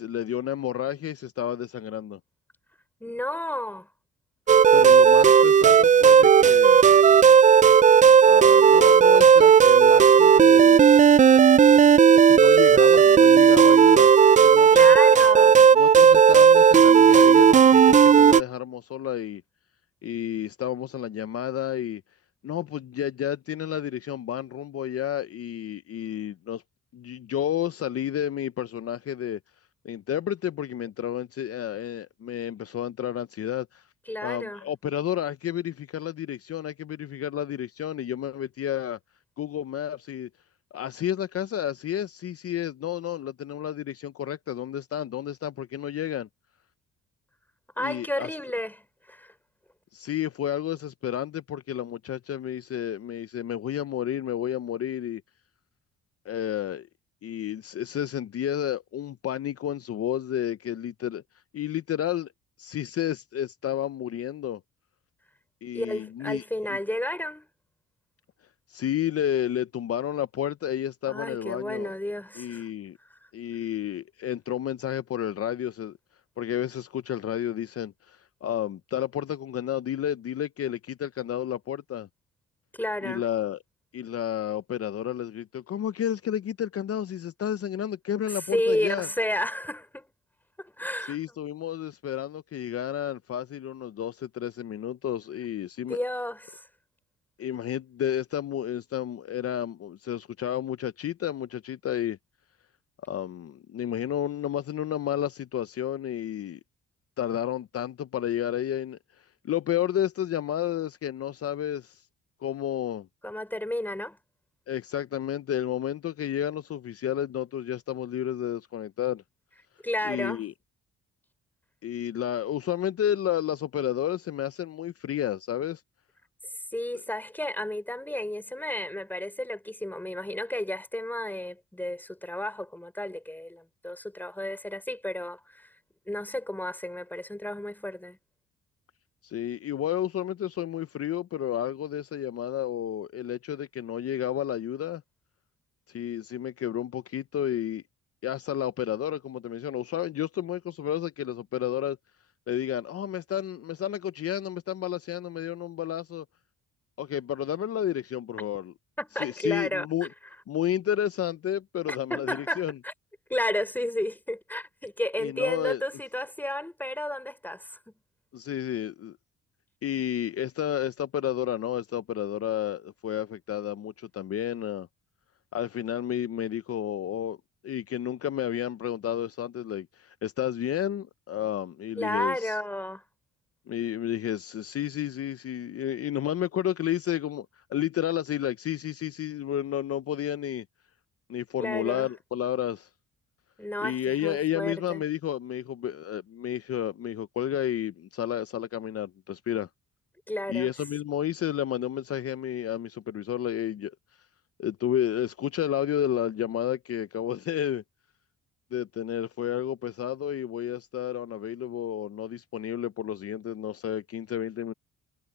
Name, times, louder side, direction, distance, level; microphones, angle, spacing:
voice 1, 0.0-2.2 4.7-6.8 8.2-10.9 12.1-14.1 14.4-15.0 15.7-19.4 20.0-22.0 22.4-26.6 26.9-29.4 29.8-33.9 34.2-39.0 39.4-40.3 40.7-46.3 47.8-48.3 49.9-55.2 56.2-56.9 57.2-61.2 61.5-62.3 62.6-64.6 65.6-66.8 68.7-71.9 72.4-73.0 73.3-76.0 76.4-82.1 83.0-83.6 83.9-89.1 91.1-96.0 97.4-102.2 103.1-106.6 107.2-109.0 109.4-112.0 112.4-113.1 114.7-119.2 120.0-120.5 121.8-125.8 139.2-145.0 145.9-147.8 148.2-152.0 152.5-156.2 157.0-158.7 159.2-160.1 160.5-162.7 165.2-165.8 168.3-169.1 169.8-174.9 175.5-177.4 177.6-182.6 183.7-190.6 191.3-192.9 193.8-199.7 200.5-203.9 204.6-207.8 208.7-214.7, left 11 dB, 50° left, 0.7 m, -31 dB
voice 2, 3.0-3.9 14.7-15.6 34.1-34.7 47.8-48.8 49.1-49.3 65.7-67.5 71.1-72.7 82.7-83.2 88.3-90.0 90.6-91.2 95.9-96.7 113.2-114.2 119.8-120.4 126.7-135.7 136.1-138.2 159.0-159.9 161.9-162.9 163.3-167.8 182.0-183.0 191.6-192.1 193.6-195.0 200.3-200.7, left 1 dB, 5° left, 3.6 m, -32 dB
sound 1, 4.5-18.4, right 7 dB, 25° right, 0.3 m, -14 dB
cardioid pair, 90°, 30 cm